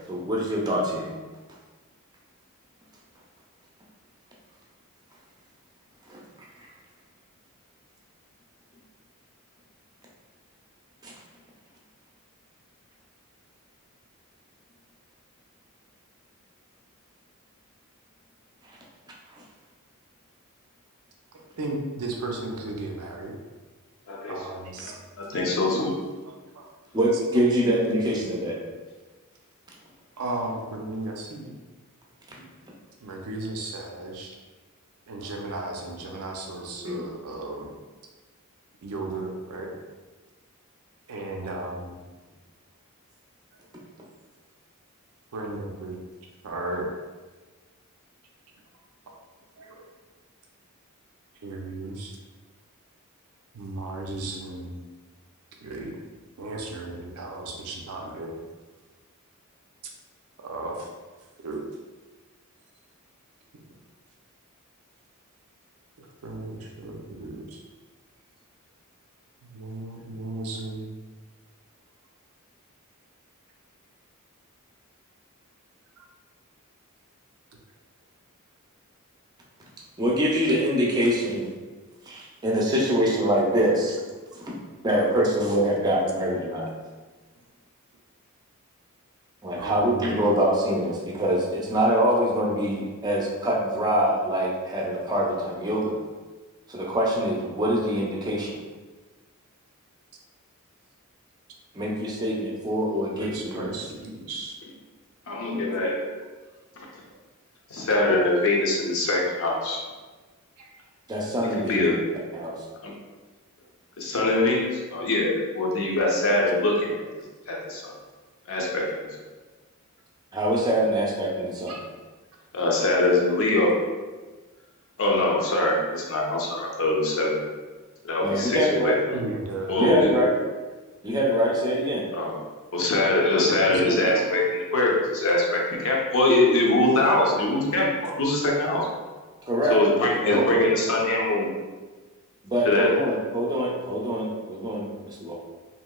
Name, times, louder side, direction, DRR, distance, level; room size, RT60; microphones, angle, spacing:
voice 1, 0.1-1.1 6.1-6.2 11.0-11.1 26.9-28.6 36.9-37.0 80.0-81.5 82.1-84.0 84.4-84.5 84.8-86.7 89.4-96.0 96.7-98.6 101.7-103.7 111.1-111.8 112.3-112.6 120.3-121.7 128.2-129.0 129.8-130.3 131.0-132.1 139.5-139.8 140.2-140.5 142.4-145.4, equal, 20° right, -3 dB, 0.5 m, -24 dB
voice 2, 21.3-23.4 24.3-24.9 25.3-25.4 26.2-26.7 27.3-27.5 30.2-31.6 33.0-34.3 35.1-37.7 38.8-39.7 41.1-42.0 45.3-46.0 46.4-46.9 49.6-49.9 51.4-52.2 53.5-54.8 55.6-56.0 56.4-58.4 60.4-60.9 61.4-61.7 66.0-67.6 69.4-70.9 76.0-76.1 89.5-90.1 103.2-104.6 110.6-110.7 121.7-121.8 129.1-130.0 133.7-133.9, right 2 dB, 85° right, 0 dB, 0.5 m, -35 dB
voice 3, 24.1-24.4 25.2-25.9 105.3-106.0 106.8-106.9 107.7-109.8 111.6-112.0 112.8-112.9 114.0-117.9 118.5-119.1 122.5-123.8 125.0-127.4 128.0-129.0 129.7-130.2 132.1-132.4 132.7-138.9 139.7-141.5 142.6-143.0, left 2 dB, 65° left, -1 dB, 0.6 m, -23 dB
3.0 x 2.6 x 2.2 m, 1.3 s
head